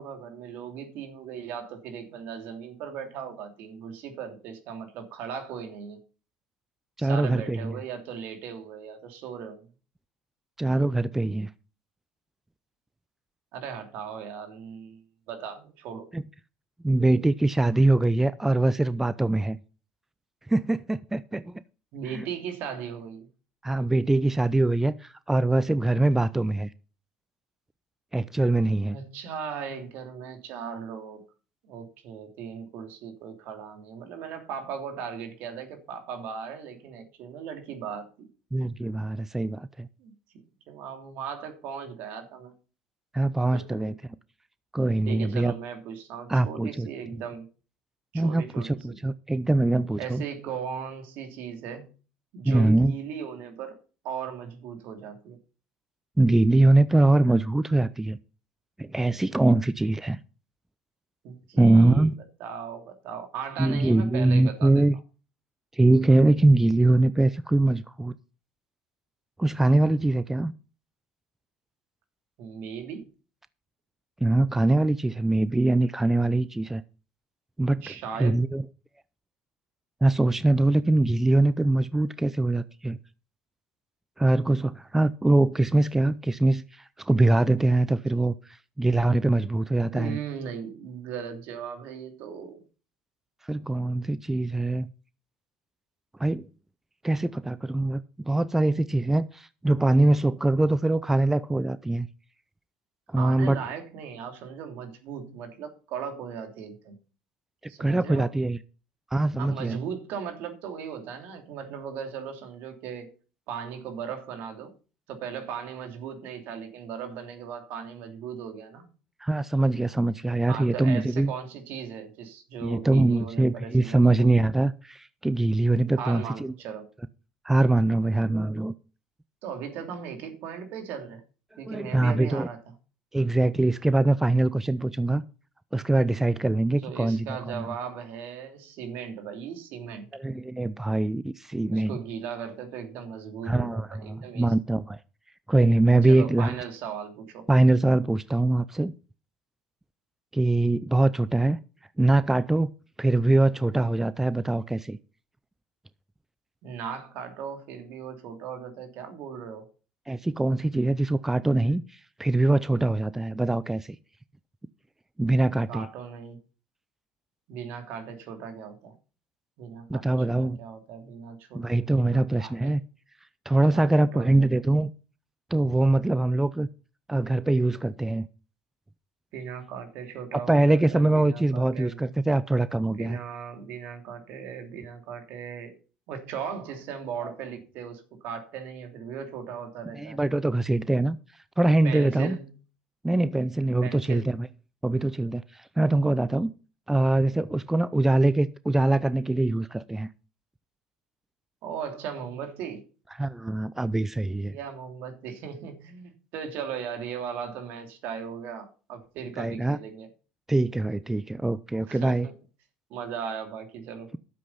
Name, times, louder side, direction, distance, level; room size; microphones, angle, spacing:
voice 1, 0.0-6.0 7.0-9.7 13.5-16.1 21.9-23.3 28.9-31.2 31.6-38.3 40.0-42.5 43.5-43.8 45.0-47.5 48.1-49.0 50.0-51.9 52.3-53.8 54.0-55.4 61.2-62.1 62.4-64.8 72.4-73.0 77.8-78.4 89.9-92.6 103.1-107.0 107.7-108.3 109.4-113.1 113.5-114.7 115.1-118.8 120.5-124.3 126.0-126.9 129.4-131.2 131.6-132.6 136.8-140.1 141.7-144.5 146.0-147.5 156.6-159.7 165.7-166.4 167.5-169.0 169.6-171.7 171.9-172.7 173.7-174.4 179.3-182.2 182.9-185.8 186.1-190.2 191.8-192.5 193.8-194.3 201.6-202.9 204.5-210.1 211.9-212.3 212.9-214.1, right 7 dB, 65° right, 2.9 m, -37 dB
voice 2, 7.0-7.7 10.6-11.5 16.1-16.2 16.8-19.6 20.5-21.6 22.1-22.2 23.6-26.7 28.1-29.0 38.5-39.9 43.1-43.9 44.7-45.5 46.3-46.9 47.1-47.2 48.1-50.2 52.4-52.9 56.2-58.2 58.8-60.2 61.5-62.1 63.6-65.0 65.7-68.1 69.4-70.5 74.2-76.8 77.6-77.9 78.2-78.6 80.0-83.0 84.2-90.2 93.4-94.9 96.2-96.4 97.0-102.1 103.1-103.6 107.6-108.6 109.1-109.8 119.2-121.3 122.6-126.5 127.4-128.7 131.7-132.5 133.1-135.2 135.7-137.7 140.1-142.0 143.5-145.0 145.5-146.6 147.5-149.0 150.3-151.6 152.0-152.7 153.0-155.0 160.1-164.0 165.2-165.9 169.9-170.6 171.5-172.8 173.5-174.9 175.5-176.7 177.1-178.3 180.5-183.2 187.2-187.3 189.9-191.2 191.6-192.4 193.0-194.5 194.8-196.5 196.9-200.1 203.2-204.5 209.4-209.8 210.5-212.3, right 2 dB, 10° right, 0.6 m, -23 dB
12.0 x 7.6 x 5.6 m
hypercardioid pair, 75°, 3 cm